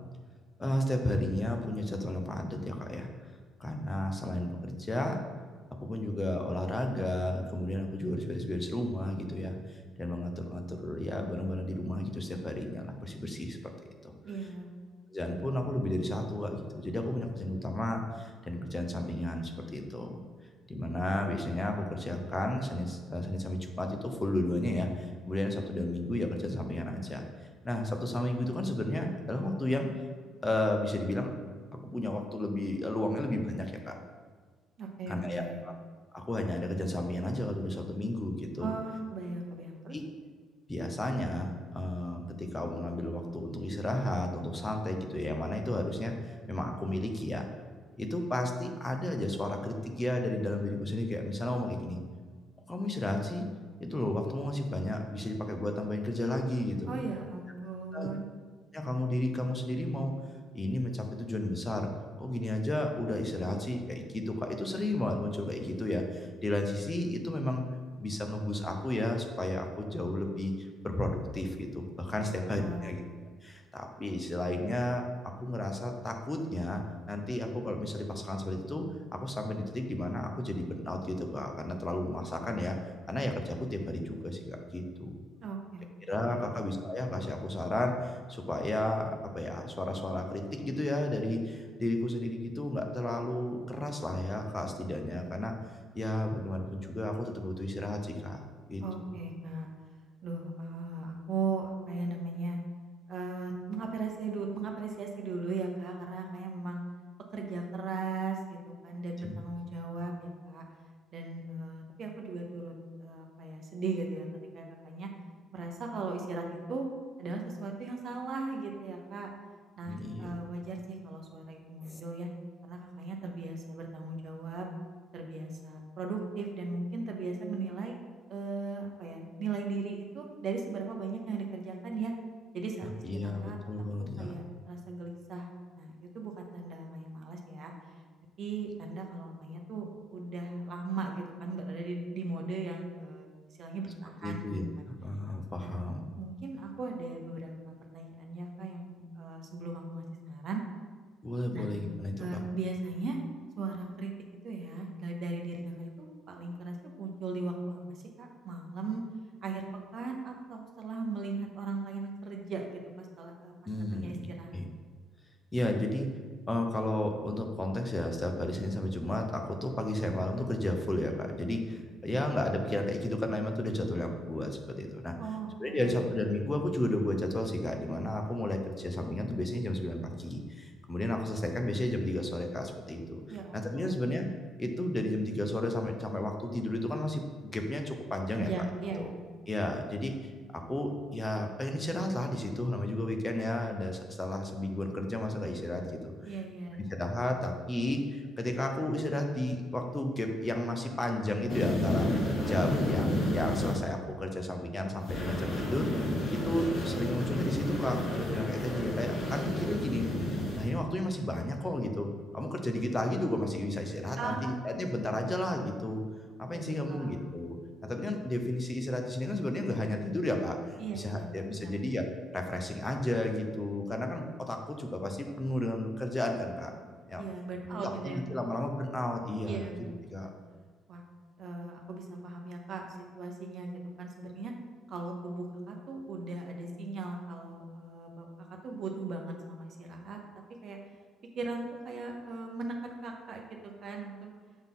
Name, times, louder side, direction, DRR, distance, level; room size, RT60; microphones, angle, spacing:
voice 1, 0.6-3.3 3.6-5.2 5.8-13.6 15.1-20.2 20.7-27.3 27.6-29.9 30.4-31.3 31.7-34.0 35.1-35.7 36.1-38.7 39.9-40.0 40.7-47.5 48.0-52.0 52.7-53.5 53.8-57.0 57.9-58.1 58.7-60.1 60.5-61.9 62.2-67.6 68.0-73.0 73.4-76.8 77.1-82.8 83.1-85.1 86.0-95.5 95.9-98.4 98.7-98.8 109.2-109.4 119.9-120.3 121.8-122.0 132.8-134.3 144.2-146.0 151.2-152.3 163.7-164.3 164.5-164.6 165.5-166.1 166.5-175.2 175.6-184.3 184.6-188.7 189.0-189.1 189.5-190.1 190.5-196.3 196.7-202.1 202.5-205.9 206.3-210.1 210.6-216.0 216.4-222.1 222.3-226.7 227.1-227.2 227.8-229.6 230.1-230.3, left 1 dB, 15° left, 4 dB, 0.6 m, -33 dB
voice 2, 14.2-14.7 34.8-35.6 38.6-39.9 56.9-58.3 72.2-73.0 85.4-85.9 86.3-86.5 98.8-99.7 100.2-102.6 103.1-106.8 107.3-110.6 111.1-112.7 113.0-114.3 114.5-115.1 115.5-116.9 117.2-119.3 119.8-122.3 122.6-124.7 125.1-127.9 128.3-132.1 132.5-133.6 134.2-135.5 135.8-137.7 138.4-143.3 143.6-144.5 145.6-145.7 146.2-150.6 151.5-151.7 152.2-153.2 153.6-154.1 154.4-159.0 159.4-159.7 159.9-163.5 163.9-164.5 175.2-176.1 183.3-184.1 188.4-189.1 196.2-196.9 214.2-214.7 215.2-215.3 216.5-217.3 220.8-221.7 227.2-228.2 229.5-230.3 230.9-231.0 231.4-233.7 234.0-234.5 234.9-240.2 240.6-240.8 241.4-244.3, right 3 dB, 45° right, 2 dB, 0.8 m, -38 dB
sound 1, 201.5-203.7 205.1-210.6, left 1 dB, 50° left, 1.2 m, -31 dB
7.1 x 4.0 x 3.6 m, 1.5 s
cardioid pair, 170°, 0 cm